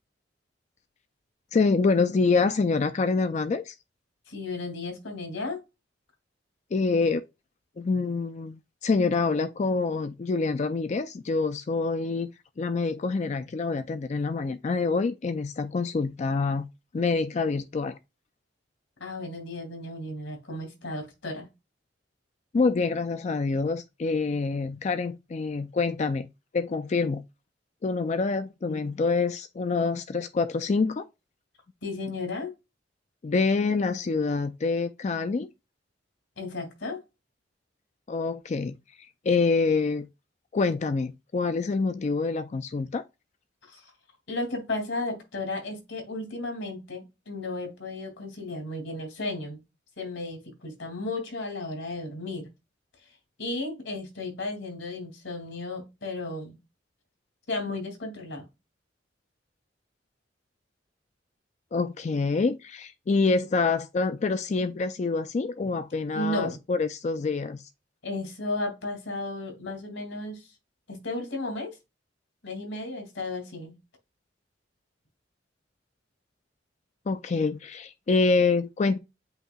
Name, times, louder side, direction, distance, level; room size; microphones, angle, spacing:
voice 1, 1.5-3.7 6.7-7.2 7.8-12.3 12.6-16.6 16.9-18.0 22.5-26.3 26.5-27.2 27.8-31.1 33.2-35.5 38.1-38.8 39.2-40.1 40.5-43.0 61.7-67.6 77.1-79.0, left 4 dB, 40° left, 0.4 m, -26 dB
voice 2, 4.3-5.6 19.0-21.5 28.7-28.8 31.8-32.5 36.4-37.0 43.7-43.9 44.3-49.6 50.0-52.5 53.4-56.6 57.5-58.5 66.1-66.6 68.0-70.5 70.9-71.7 72.4-73.7, left 2 dB, 90° left, 2.1 m, -34 dB
8.0 x 2.9 x 2.2 m
head